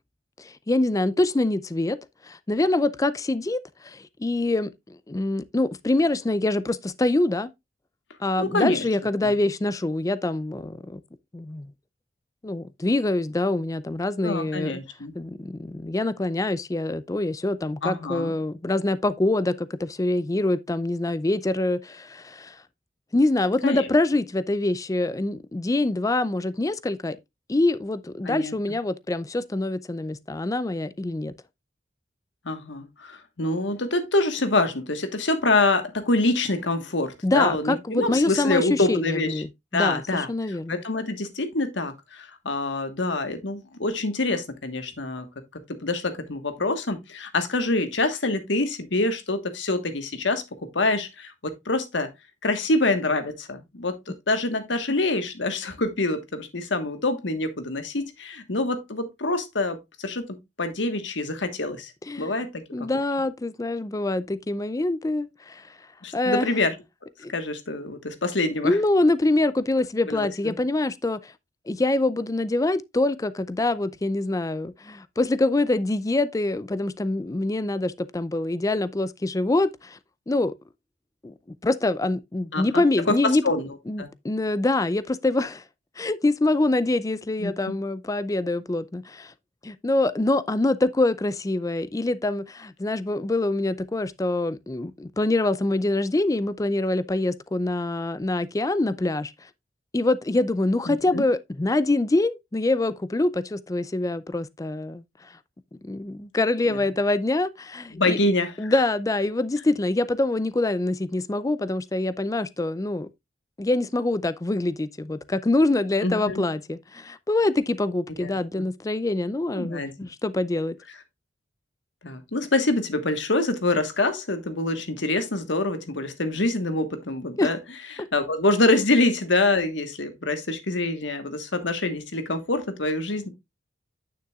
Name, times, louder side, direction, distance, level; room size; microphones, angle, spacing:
voice 1, 0.4-2.0 2.2-7.5 8.2-11.0 11.3-11.7 12.4-14.8 15.1-22.6 23.1-27.2 27.5-31.3 37.2-40.8 62.1-62.4 62.7-65.7 66.1-66.5 67.2-67.3 68.6-71.3 71.7-80.0 80.3-80.5 81.2-81.3 81.6-83.4 83.9-85.6 86.0-89.3 89.6-99.3 99.9-105.0 105.8-108.2 108.6-113.1 113.6-120.8 127.4-127.6 128.0-128.1, left 2 dB, 20° left, 0.4 m, -25 dB
voice 2, 8.4-8.8 14.2-15.1 17.8-18.3 23.6-23.9 28.2-28.5 32.4-39.4 39.7-45.3 45.8-50.4 50.7-52.1 52.4-60.3 60.6-61.9 62.2-62.9 66.0-66.7 67.3-68.8 70.1-70.5 82.5-83.7 84.0-84.1 87.4-87.5 100.9-101.2 106.6-106.9 107.9-108.7 116.0-116.4 118.2-118.3 119.5-119.9 122.0-127.6 127.9-133.3, left 2 dB, 85° left, 1.4 m, -26 dB
9.2 x 6.8 x 2.4 m
head